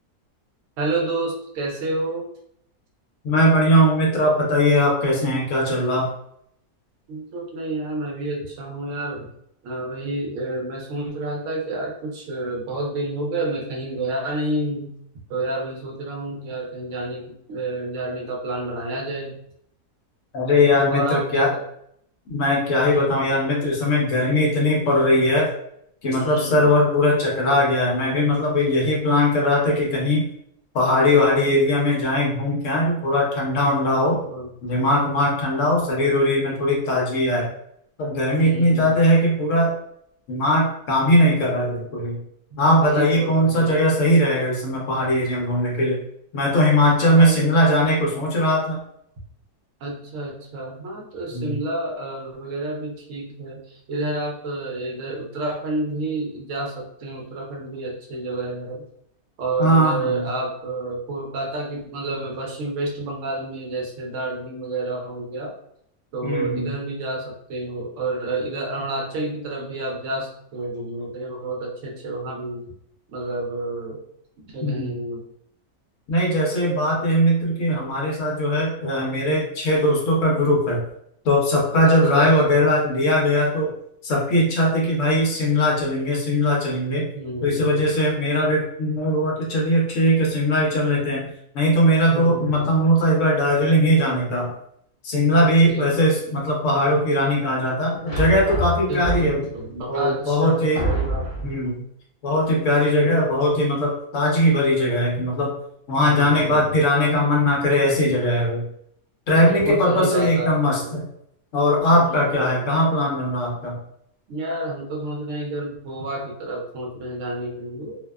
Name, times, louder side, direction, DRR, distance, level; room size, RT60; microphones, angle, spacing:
voice 1, 0.8-2.2 7.1-9.3 9.6-14.9 15.3-19.3 20.9-21.6 22.8-23.3 26.0-26.7 33.9-34.5 38.4-39.0 42.8-43.8 47.0-47.5 49.8-58.8 59.4-65.5 66.1-72.6 73.1-74.0 74.4-75.2 81.8-82.7 87.1-87.9 92.1-92.7 95.4-95.9 98.9-101.5 106.0-106.7 109.3-111.0 111.9-112.6 114.3-118.0, right 2 dB, 65° right, -1 dB, 0.9 m, -29 dB
voice 2, 3.2-6.1 20.3-21.5 22.3-25.5 26.0-30.2 30.7-34.2 34.6-37.5 38.0-39.7 40.3-42.2 42.6-46.0 46.3-48.8 51.3-51.5 59.6-60.3 66.2-66.7 74.6-74.9 76.1-80.8 81.2-83.7 84.0-87.1 87.4-91.3 91.5-94.5 95.0-99.4 99.9-100.8 101.4-101.8 102.2-105.5 105.9-108.6 109.3-111.1 111.5-113.8, left 1 dB, 65° left, -2 dB, 0.9 m, -20 dB
sound 1, 98.1-99.6 100.2-100.3 100.8-101.6, right 1 dB, 30° left, 1.0 m, -25 dB
2.7 x 2.1 x 2.2 m, 0.71 s
omnidirectional pair, 1.6 m